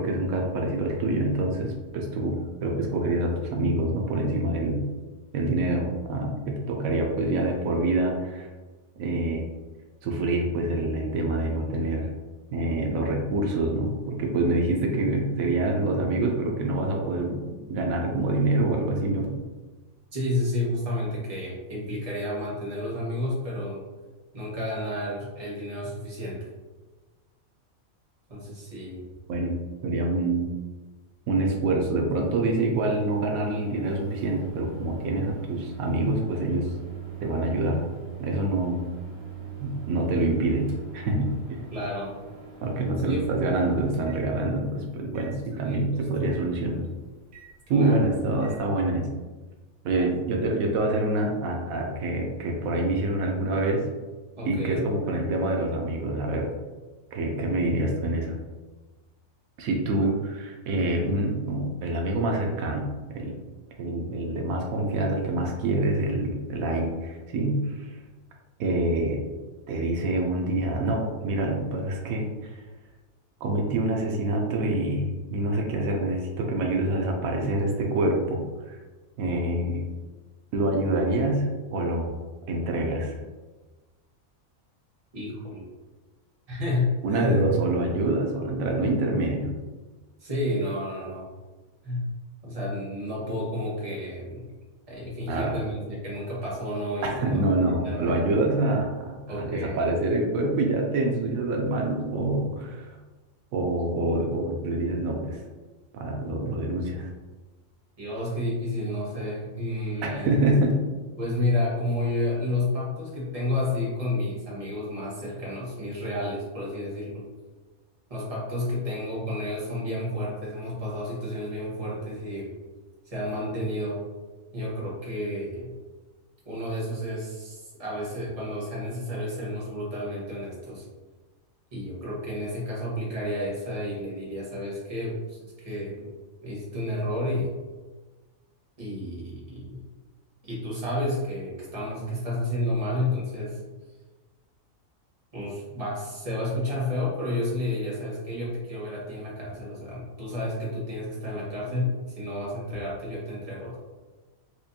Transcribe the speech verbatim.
porque es un caso parecido al tuyo, entonces pues tú creo que escogerías a tus amigos, ¿no? Por encima del, del dinero, ah, que te tocaría pues ya de por vida eh, sufrir pues el, el tema de no tener eh, los recursos, ¿no? Porque pues me dijiste que serían los amigos, pero que no vas a poder ganar como dinero o algo así, ¿no? Sí, sí, sí, justamente que implicaría mantener los amigos, pero nunca ganar el dinero suficiente. Entonces sí. Bueno, sería un, un esfuerzo. De pronto dice igual no ganar el dinero suficiente, pero como tienes a tus amigos, pues ellos te van a ayudar. Eso no, no te lo impide. Claro. Aunque no se lo estás Sí, ganando, te lo están regalando. Entonces, pues bueno, sí, sí, también se podría justo. solucionar. Uh, bueno, Claro. está, está buena esa. Oye, yo te, yo te voy a hacer una a- a que, que por ahí me hicieron alguna vez Ok. y que es como con el tema de los amigos. A ver, ¿qué, qué me dirías tú en eso? Si tú, eh, un- el amigo más cercano, el, el- el de más confianza, el que más quieres, el, el ahí, ¿sí? Eh, te dice un día, no, mira, lo que pasa es que cometí un asesinato y, y no sé qué hacer, necesito que me ayudes a desaparecer este cuerpo. Eh, ¿lo ayudarías o lo entregas? Híjole. Una de dos, o lo ayudas o lo entregas, no intermedio. Sí, no, no, no. O sea, no puedo como que eh, fingir Ah, demencia que nunca pasó, ¿no? Y no, no, no, lo intentar. ayudas a, a Ok. desaparecer el cuerpo y ya te ensucias las manos o, o, o- o le dices, no, pues, para, lo, lo denuncias. Dios, qué difícil, no sé. Mm, pues mira, como yo- los pactos que tengo así con mis amigos más cercanos, mis reales, por así decirlo. Los pactos que tengo con ellos son bien fuertes, hemos pasado situaciones bien fuertes y se han mantenido. Yo creo que uno de esos es a veces cuando sea necesario sernos brutalmente honestos. Y yo creo que en ese caso aplicaría esa y le diría, ¿sabes qué? Pues es que hiciste un error y, y, y tú sabes que, que estamos, que estás haciendo mal, entonces pues va, se va a escuchar feo, pero yo sí le diría, ¿sabes qué? Yo te quiero ver a ti en la cárcel, o sea, tú sabes que tú tienes que estar en la cárcel y si no vas a entregarte, yo te entrego.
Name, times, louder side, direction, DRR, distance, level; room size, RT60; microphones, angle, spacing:
voice 1, 0.0-4.9 5.3-8.5 9.0-9.4 10.0-12.1 12.5-19.3 29.3-29.6 29.8-30.5 31.3-36.7 37.2-37.8 38.2-38.9 39.6-41.6 42.6-46.9 47.7-49.1 49.8-53.8 54.4-56.5 57.1-58.3 59.6-63.3 63.8-68.0 68.6-69.2 69.7-72.6 73.4-78.8 79.2-79.9 80.5-81.5 81.7-82.2 82.5-83.2 87.0-89.5 95.3-95.6 97.0-103.0 103.5-105.4 105.9-107.1 110.0-110.7, right 2 dB, 85° right, 1 dB, 1.1 m, -26 dB
voice 2, 20.1-23.8 24.3-26.5 28.3-29.1 41.7-42.1 43.0-43.3 45.6-45.8 47.7-48.1 50.4-50.5 54.4-54.8 85.1-85.7 86.5-87.5 90.2-91.2 91.8-92.1 92.4-94.5 94.9-98.2 99.3-99.8 108.0-110.3 111.2-117.2 118.1-122.5 123.0-124.0 124.5-125.7 126.4-130.8 131.7-136.1 136.4-137.5 138.8-139.8 140.4-143.6 145.3-153.8, left 1 dB, 30° right, -5 dB, 1.1 m, -31 dB
Microwave oven, 32.1-48.6, right 6 dB, 60° right, 0.7 m, -42 dB
4.4 x 2.5 x 2.6 m, 1.2 s
omnidirectional pair, 1.5 m